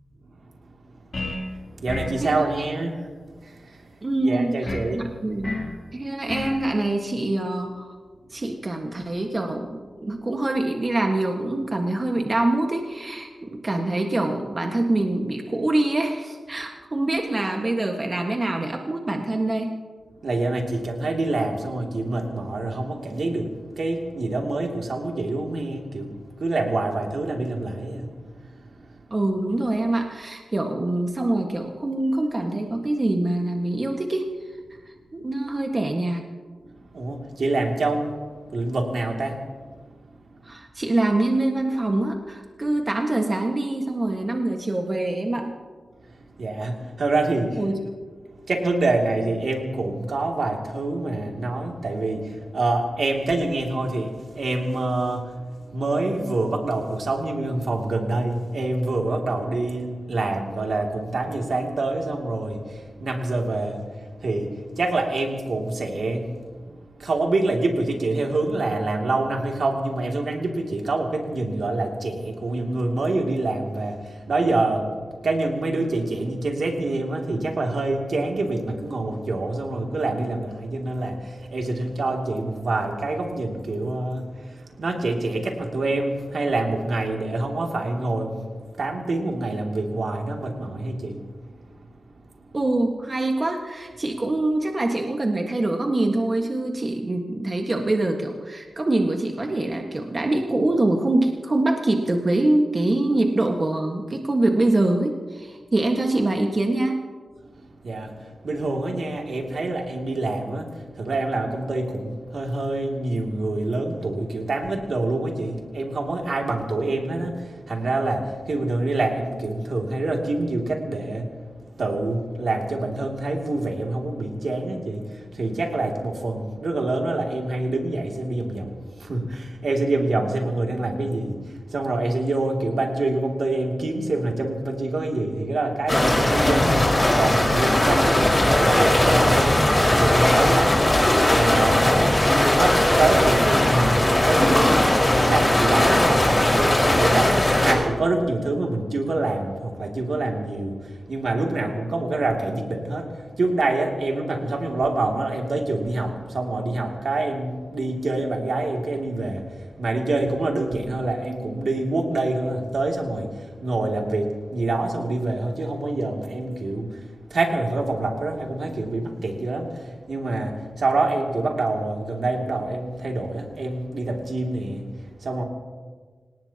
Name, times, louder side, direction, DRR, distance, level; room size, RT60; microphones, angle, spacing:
voice 1, 0.6-3.0 3.4-5.1 20.2-29.0 36.6-40.5 46.1-47.6 48.3-91.9 107.8-141.9 142.2-175.4, right 2 dB, 75° right, 1 dB, 2.6 m, -26 dB
sound 1, 1.1-1.5 1.9-2.2 4.7-4.9 5.4-5.7 6.3-6.6, left 2 dB, 45° left, 2.8 m, -30 dB
voice 2, 2.2-2.8 4.0-5.6 5.9-7.9 8.3-19.7 29.1-34.3 35.1-36.3 40.4-45.5 47.6-47.8 92.5-107.0, right 2 dB, 40° right, 2 dB, 1.6 m, -24 dB
sound 2, 135.9-147.7, left 1 dB, 25° left, 4.9 m, -19 dB
26.5 x 18.5 x 2.9 m, 1.5 s
wide cardioid pair, 75°, 0 cm